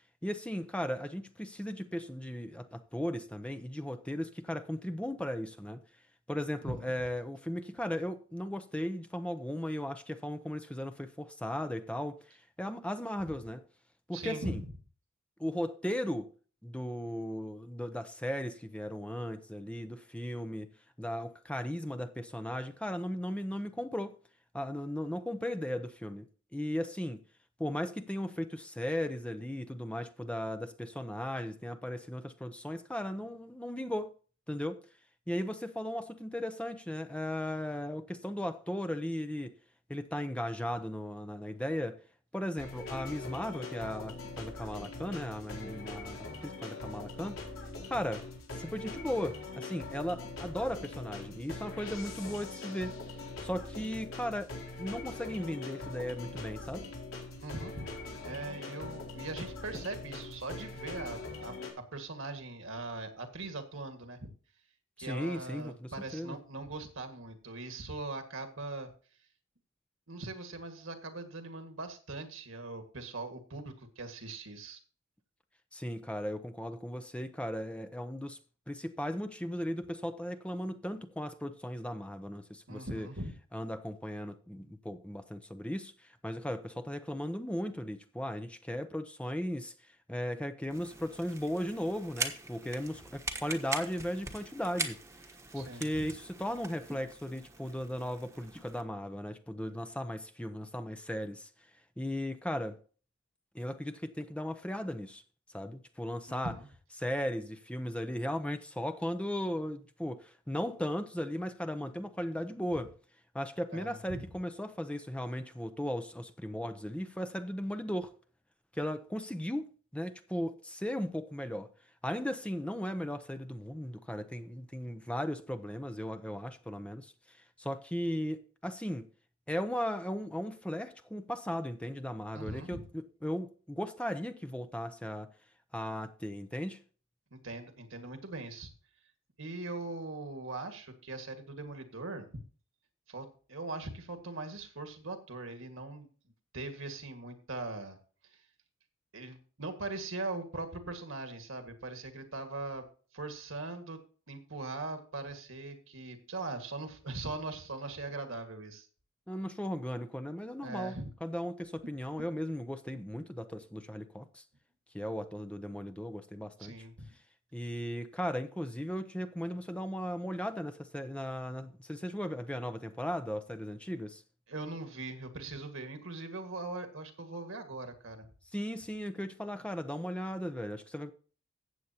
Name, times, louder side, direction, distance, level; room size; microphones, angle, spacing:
voice 1, 0.2-5.8 6.3-13.6 14.1-14.6 15.4-16.3 16.6-20.7 21.0-24.2 24.5-26.3 26.5-27.2 27.6-34.1 34.5-34.8 35.3-39.5 39.9-42.0 42.3-47.4 47.9-48.3 48.5-53.0 53.4-56.9 65.0-66.4 75.7-78.4 78.7-83.1 83.5-85.9 86.2-89.7 90.1-95.0 95.5-101.5 102.0-102.8 103.5-105.2 105.5-106.5 107.0-112.9 113.3-118.1 118.7-119.7 119.9-121.7 122.0-129.1 129.5-135.3 135.7-136.8 159.3-164.4 164.9-166.7 167.5-174.2 178.5-181.1, equal, 5° left, 0.7 m, -37 dB
voice 2, 14.1-14.7 57.4-57.9 58.2-64.3 65.0-68.9 70.1-74.8 82.7-83.3 95.5-96.1 106.3-106.7 113.7-114.2 132.3-132.8 137.3-138.7 139.4-142.4 143.1-146.1 146.5-148.0 149.1-152.9 153.1-154.0 154.3-158.9 160.6-161.1 166.6-166.9 174.5-178.3, right 2 dB, 75° right, 1.9 m, -40 dB
sound 1, 42.6-61.7, left 3 dB, 80° left, 4.5 m, -42 dB
sound 2, 90.7-98.8, right 3 dB, 15° right, 1.2 m, -42 dB
14.5 x 8.3 x 2.9 m
head